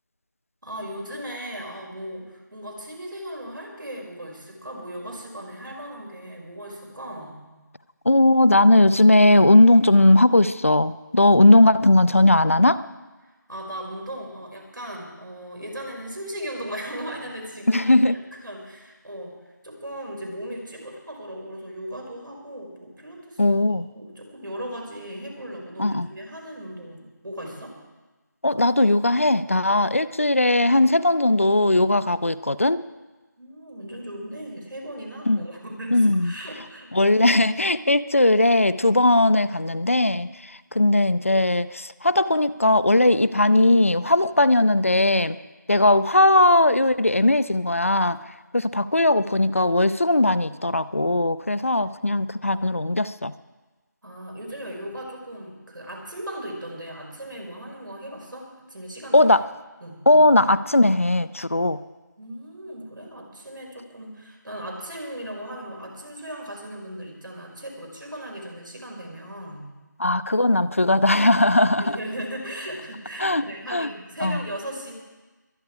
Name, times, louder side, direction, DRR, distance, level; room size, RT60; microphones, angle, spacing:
voice 1, 0.6-7.4 13.2-19.3 19.6-23.6 23.9-27.7 33.4-36.9 54.0-59.3 59.8-60.2 62.2-69.6 71.8-74.9, equal, 90° right, 0 dB, 5.4 m, -37 dB
voice 2, 8.0-12.9 17.7-18.2 23.4-23.9 25.8-26.1 28.4-32.8 35.3-35.5 35.9-36.3 36.9-45.4 45.7-48.2 48.5-53.3 59.1-59.5 60.1-61.8 70.0-72.0 73.2-73.5 73.7-73.9 74.2-74.4, left 2 dB, 45° left, 16 dB, 0.5 m, -18 dB
23.5 x 9.9 x 4.8 m, 1.2 s
figure-of-eight pair, 175°, 10 cm